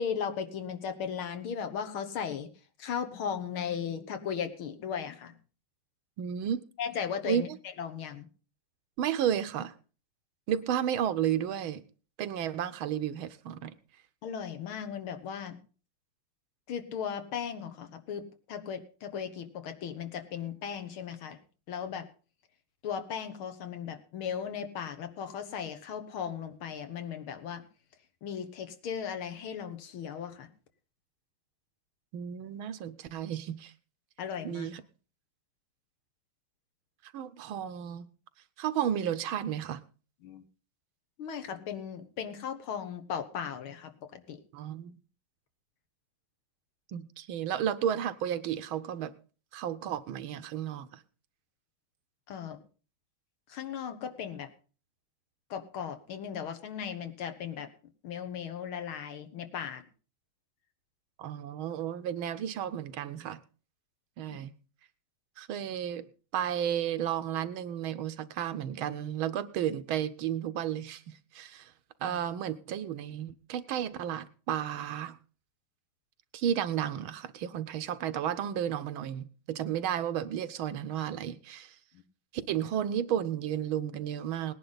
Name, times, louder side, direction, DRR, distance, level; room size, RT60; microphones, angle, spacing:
voice 1, 0.0-2.5 2.8-5.4 6.8-7.5 7.8-8.3 14.2-15.6 16.7-21.4 21.7-22.1 22.8-27.6 28.2-30.5 34.2-34.7 40.2-40.4 41.2-44.4 52.3-52.6 53.5-54.5 55.5-57.7 58.0-59.8 64.3-64.4 72.1-72.2 81.9-82.0, left 7 dB, 80° left, 8 dB, 2.1 m, -37 dB
voice 2, 6.2-6.7 7.3-7.5 9.0-9.8 10.5-11.8 12.2-13.7 32.1-33.7 34.4-34.8 37.1-38.1 38.6-39.8 44.5-45.0 46.9-49.1 49.5-51.0 61.2-63.4 64.2-64.5 65.4-66.1 66.3-71.0 71.3-71.7 72.0-75.2 76.3-81.7 82.3-84.5, right 10 dB, 75° right, 11 dB, 1.6 m, -32 dB
19.0 x 10.5 x 4.0 m, 0.38 s
omnidirectional pair, 2.3 m